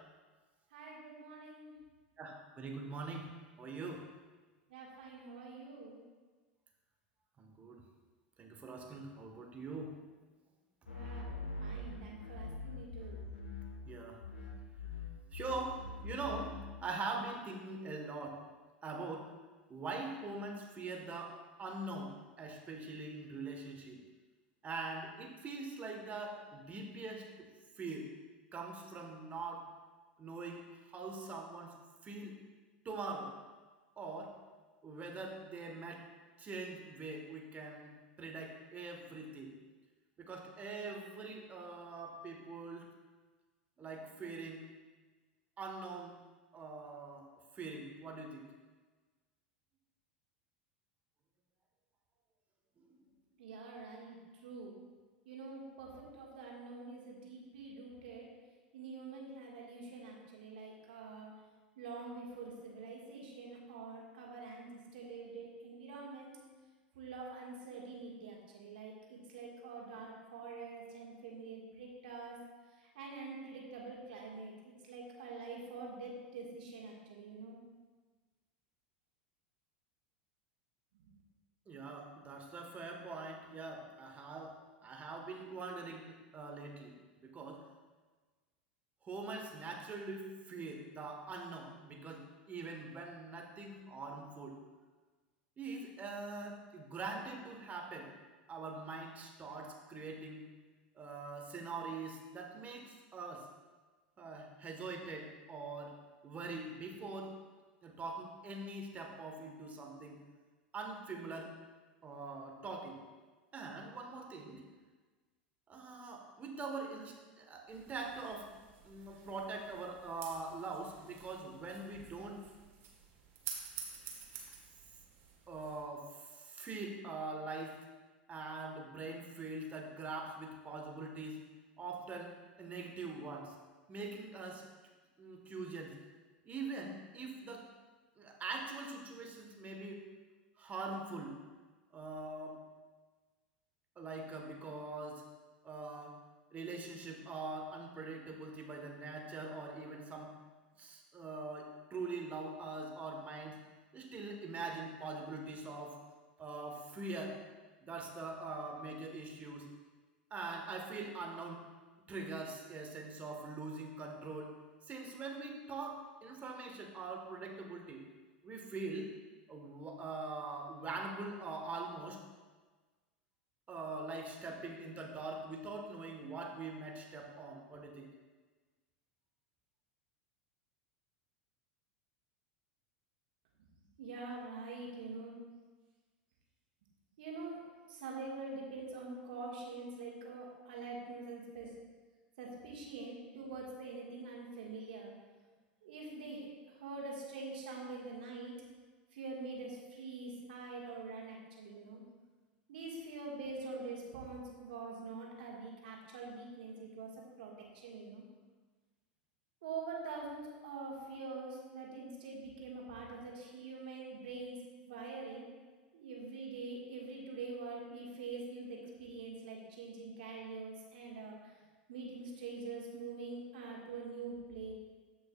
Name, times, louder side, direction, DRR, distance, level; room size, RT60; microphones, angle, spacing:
voice 1, 0.7-1.7 4.7-6.0 10.9-13.2 53.4-54.8 55.3-58.3 58.7-61.3 61.8-66.3 66.9-72.4 72.8-77.6 80.9-81.0 183.6-183.7 184.0-185.3 187.2-187.6 187.9-191.7 192.4-195.1 195.8-198.6 199.1-202.0 202.7-208.2 209.6-214.6 214.9-215.5 215.9-221.5 221.9-224.7, right 4 dB, 65° right, -2 dB, 1.8 m, -45 dB
voice 2, 2.2-3.3 3.6-4.0 7.4-7.8 8.4-9.9 13.8-14.2 15.3-18.4 18.8-19.3 19.7-24.0 24.6-27.5 27.8-28.1 28.5-29.7 30.2-31.7 32.0-32.4 32.8-33.3 34.0-34.3 34.8-36.0 36.4-37.9 38.2-39.5 40.2-42.9 43.8-44.6 45.6-46.2 46.5-47.3 47.5-48.5 52.8-53.0 81.7-87.6 89.0-92.2 92.5-94.6 95.6-98.1 98.5-100.4 100.9-103.5 104.2-105.9 106.2-107.3 107.8-110.2 110.7-111.5 112.0-113.0 113.5-114.6 115.7-118.5 118.8-122.4 125.5-127.7 128.3-131.4 131.8-133.5 133.9-134.6 135.2-135.9 136.4-137.7 138.2-140.1 140.6-141.4 141.9-142.6 144.0-145.2 145.6-146.1 146.5-150.3 150.8-153.6 153.9-156.0 156.4-157.4 157.8-159.7 160.3-161.6 162.1-164.5 164.8-168.0 168.4-169.1 169.5-172.2 173.7-178.1, right 3 dB, 25° right, 2 dB, 1.4 m, -43 dB
sound 1, 10.9-13.9 14.2-16.8, left 3 dB, 85° left, 1.2 m, -43 dB
sound 2, 117.7-125.9, right 7 dB, 45° right, 1.6 m, -50 dB
14.5 x 5.3 x 2.4 m, 1.3 s
figure-of-eight pair, 85°, 6 cm